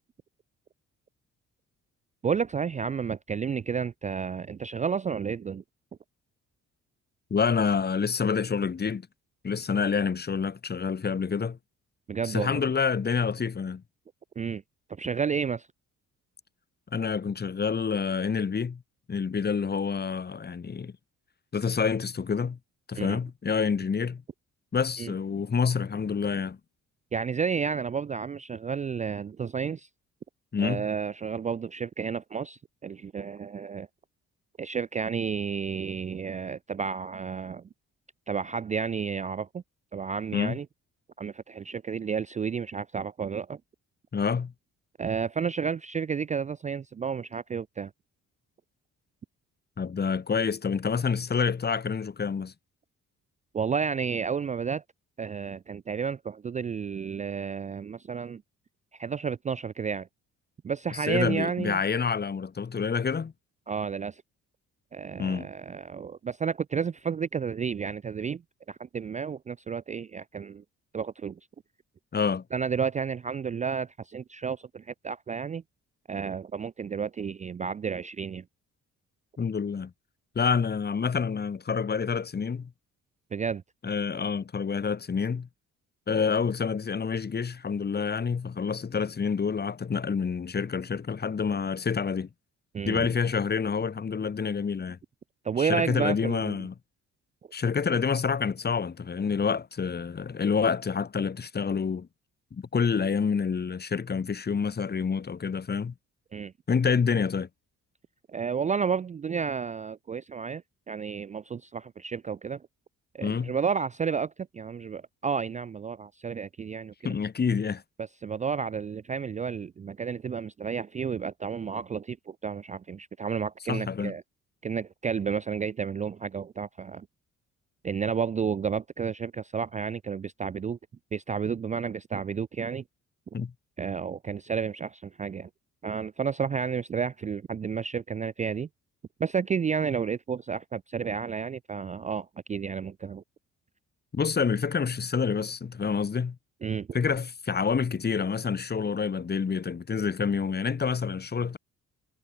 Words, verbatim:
بقول لك صحيح يا عم، ما تكلمني كده. انت انت شغال اصلا ولا ايه الدنيا؟ لا، انا لسه بادئ شغل جديد. لسه ناقل يعني من الشغل اللي انا كنت شغال فيه قبل كده. بجد بس الحمد والله. لله الدنيا لطيفه يعني. امم طب شغال ايه مثلا؟ انا كنت شغال ان ال بي. ان ال بي ده اللي هو يعني داتا ساينتست وكده. انت امم فاهم، اي اي انجينير. بس امم وفي مصر الحمد لله يعني. يعني زي يعني انا برضه يا عم شغال داتا ساينس. امم. آه شغال برضه في شركه هنا في مصر. ال- آه، الشركه يعني آه، تبع آه، تبع حد يعني اعرفه، تبع عمي امم. يعني. عمي فتح الشركه دي اللي هي السويدي، مش عارف تعرفها ولا لا. اه. آه فانا شغال في الشركه دي كداتا ساينس بقى، ومش عارف ايه وبتاع. طب ده كويس. طب انت مثلا السالري بتاعك رينجه كام مثلا؟ والله يعني أول ما بدأت آه، كان تقريبا في حدود ال آه، مثلا حداشر اتناشر كده يعني. بس بس ايه حاليا ده، بي- يعني بيعينوا على مرتبات قليله كده؟ اه للأسف. امم. آه بس أنا كنت لازم في الفترة دي كتدريب، يعني تدريب إلى حد ما، وفي نفس الوقت إيه يعني كان كنت باخد فلوس. اه. أنا دلوقتي يعني الحمد لله اتحسنت شوية، وصلت لحتة أحلى يعني. آه فممكن دلوقتي بعدي العشرين يعني. الحمد لله. لا انا عامه انا متخرج بقالي ثلاث سنين. بجد. اه آه، متخرج بقالي ثلاث سنين. آه، أول سنة دي أنا ماليش جيش الحمد لله يعني، فخلصت الثلاث سنين دول قعدت أتنقل من شركة لشركة لحد ما رسيت على دي. دي بقى مم. لي فيها شهرين أهو، الحمد لله الدنيا جميلة يعني. طب وإيه رأيك الشركات بقى في القديمة ال... الشركات القديمة الصراحة كانت صعبة. أنت فاهمني، الوقت آه، الوقت حتى اللي بتشتغله بكل الأيام من الشركة، مفيش يوم مثلا ريموت أو كده، فاهم؟ مم. وأنت إيه الدنيا طيب؟ آه والله أنا برضه الدنيا كويسة معايا، يعني مبسوط الصراحة في الشركة وكده. مش مم؟ بدور على السالري اكتر، يعني أنا مش ب... اه اي نعم بدور على السالري اكيد يعني وكده. أكيد يعني. بس بدور على اللي فاهم، اللي هو المكان اللي تبقى مستريح فيه، ويبقى التعامل معاك لطيف وبتاع، مش عارف ايه، مش بيتعاملوا معاك صح كأنك فاهم. كأنك كلب مثلا جاي تعمل لهم حاجه وبتاع. ف لان انا برضو جربت كذا شركه الصراحه، يعني كانوا بيستعبدوك بيستعبدوك بمعنى بيستعبدوك يعني. آه وكان السالري مش احسن حاجه يعني. فانا فأنا صراحه يعني مستريح في لحد ما الشركه اللي انا فيها دي. بس اكيد يعني لو لقيت فرصه احلى بسالري اعلى يعني، فا اه اكيد يعني ممكن اروح. بص، يعني الفكرة مش في السالري بس، أنت فاهم قصدي؟ امم فكرة في عوامل كتيرة، مثلا الشغل قريب قد ايه لبيتك، بتنزل كام يوم، يعني انت مثلا الشغل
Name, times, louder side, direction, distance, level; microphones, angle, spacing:
voice 1, 2.2-5.6 12.1-12.6 14.4-14.6 14.9-15.7 23.0-23.2 25.0-25.1 27.1-29.9 30.6-33.9 34.6-37.7 38.3-39.6 39.9-40.7 41.2-43.6 45.0-47.9 53.5-54.8 55.2-58.4 58.9-60.1 60.6-61.8 63.7-64.2 64.9-68.4 68.7-70.6 70.9-71.4 72.5-75.6 76.1-78.4 83.3-83.6 92.7-93.1 95.4-96.6 106.3-106.5 108.3-110.6 110.9-112.6 113.1-116.9 118.0-124.2 124.6-127.1 127.8-130.8 131.1-132.8 133.8-135.5 135.8-138.7 139.2-143.2 146.6-146.9, right 6 dB, 25° right, 0.4 m, -31 dB
voice 2, 7.3-9.1 9.4-11.6 12.2-13.8 16.9-18.8 19.1-21.0 21.5-22.6 22.9-24.2 24.7-26.6 30.5-30.8 40.3-40.6 44.1-44.5 49.8-52.5 61.1-63.3 65.2-65.5 72.1-72.4 79.4-79.9 80.3-82.7 83.8-85.5 86.1-92.3 92.8-95.0 95.6-96.7 97.5-102.1 102.5-105.9 106.7-107.5 113.2-113.6 117.0-117.8 123.7-124.1 133.3-133.5 144.1-146.4 146.9-151.6, left 6 dB, 35° left, 1.6 m, -28 dB
cardioid pair, 90°, 30 cm